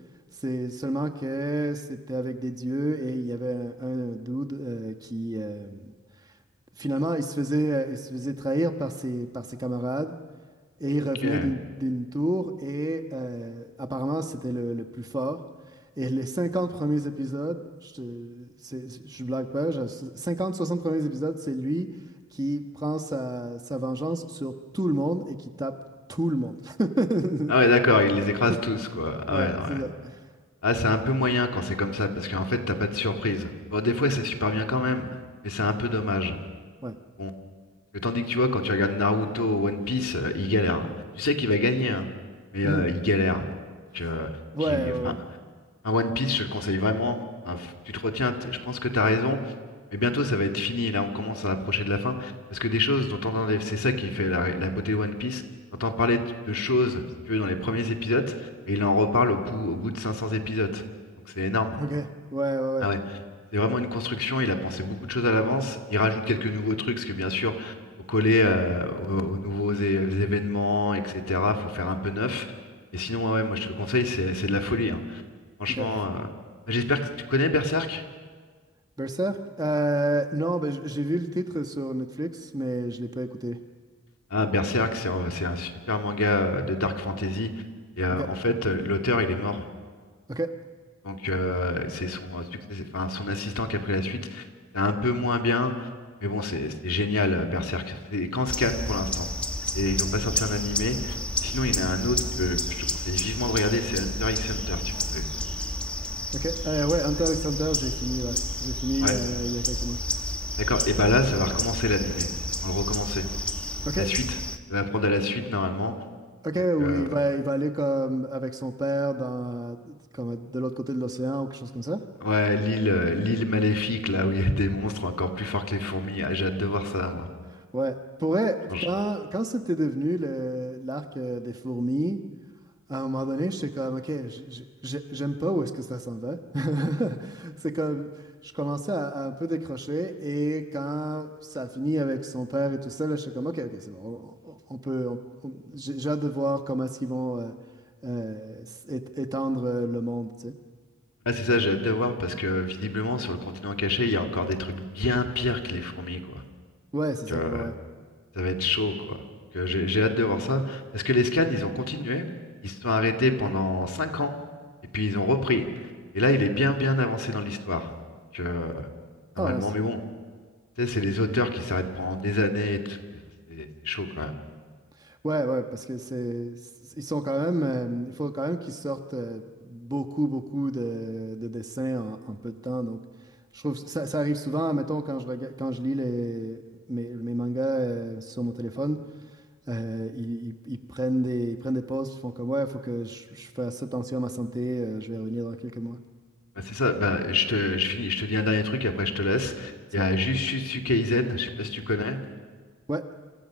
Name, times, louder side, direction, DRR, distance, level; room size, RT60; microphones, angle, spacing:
voice 1, 0.4-5.9 6.8-10.1 10.8-15.4 16.0-21.9 22.3-25.8 26.1-27.5 29.3-30.2 36.8-37.0 42.6-42.8 44.0-44.1 44.5-45.2 61.8-62.1 62.3-62.9 75.7-76.0 79.0-83.6 88.2-88.3 90.3-90.5 106.3-110.0 113.9-114.1 116.4-122.0 127.7-132.2 132.9-138.1 138.4-147.6 148.0-150.5 156.9-157.7 169.4-169.7 175.0-176.6 176.9-183.0 183.5-186.6 186.9-189.0 189.7-196.0 200.0-200.1 202.9-203.1, right 1 dB, 15° right, 6 dB, 1.2 m, -29 dB
voice 2, 27.5-29.8 30.6-35.1 35.4-36.4 37.2-37.3 37.9-40.9 41.2-42.1 42.5-43.5 43.9-44.3 44.6-45.1 45.8-49.4 49.9-55.4 55.8-60.8 61.4-61.8 62.8-63.0 63.5-67.7 68.1-72.5 72.9-75.2 75.6-76.3 76.7-78.0 84.3-87.5 88.0-89.7 91.0-94.4 94.7-95.9 96.2-99.3 99.7-105.3 109.0-109.1 110.6-112.3 112.6-113.3 114.0-114.4 114.7-115.9 116.8-117.1 122.2-127.3 128.7-128.9 151.3-156.4 157.3-157.7 158.4-159.2 159.5-162.3 162.6-164.3 164.9-165.7 166.1-167.9 168.3-168.9 169.4-170.0 170.8-173.2 173.5-174.4 196.6-202.2, left 2 dB, 90° left, 4 dB, 2.4 m, -26 dB
sound 1, 98.5-114.6, left 1 dB, 5° left, 1.0 m, -30 dB
29.5 x 27.0 x 6.3 m, 1.5 s
head